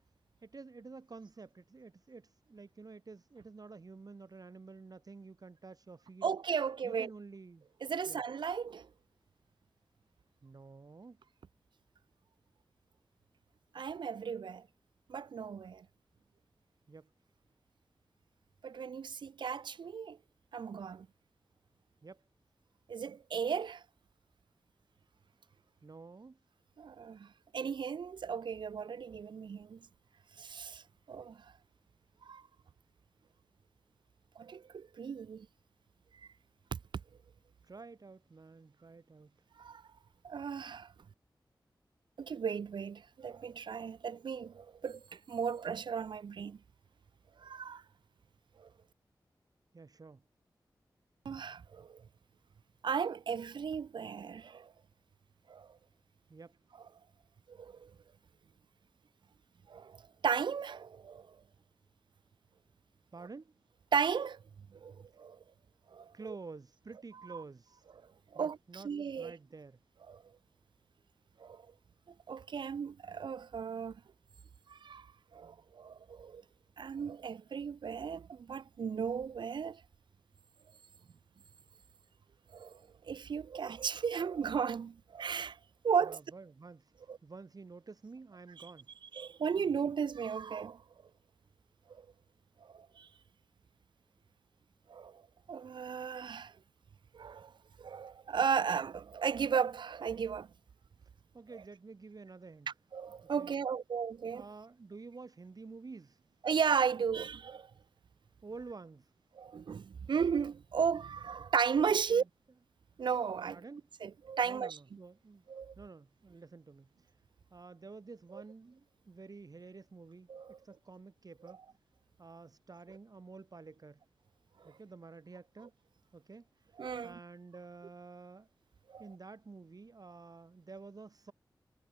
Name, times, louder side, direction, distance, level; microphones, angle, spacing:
voice 1, 0.4-6.3 6.8-7.7 8.1-8.2 10.4-11.2 16.9-17.1 22.0-22.2 25.8-26.4 37.6-39.3 49.7-50.2 56.3-56.6 63.1-63.5 66.1-67.8 68.3-68.9 69.2-69.8 86.0-86.9 87.2-88.9 101.3-102.7 103.4-103.5 104.3-106.2 108.4-109.1 111.9-112.2 113.5-113.8 114.4-115.4 115.8-117.1 117.5-120.3 120.6-121.6 122.2-124.0 124.6-125.7 126.1-126.7 127.0-128.5 129.0-131.3, right 4 dB, 50° right, 1.1 m, -50 dB
voice 2, 6.2-7.1 7.8-8.9 13.7-14.6 15.1-15.9 18.6-20.2 20.5-21.1 22.9-23.8 26.8-27.3 27.5-29.8 30.4-30.8 31.1-31.4 32.2-32.4 34.4-35.5 39.6-39.8 40.2-40.9 42.2-46.6 47.4-47.8 48.6-48.7 51.3-52.0 52.8-54.7 55.5-55.7 57.5-57.9 59.7-61.4 63.9-64.4 64.7-65.4 65.9-66.1 68.3-69.3 70.1-70.2 71.4-71.6 72.3-74.0 74.7-75.1 75.3-76.4 76.8-79.8 82.5-82.8 83.1-85.6 85.8-86.2 87.1-87.2 88.6-88.7 89.1-90.8 92.0-92.1 92.7-93.1 94.9-95.2 95.5-96.5 97.1-97.5 97.8-100.5 102.9-104.4 106.4-107.7 109.4-112.2 113.0-113.6 114.0-114.8 115.5-115.7 120.3-120.6 124.6-124.7 126.8-127.1 128.9-129.1, right 6 dB, 65° right, 0.4 m, -35 dB
wide cardioid pair, 75°, 8 cm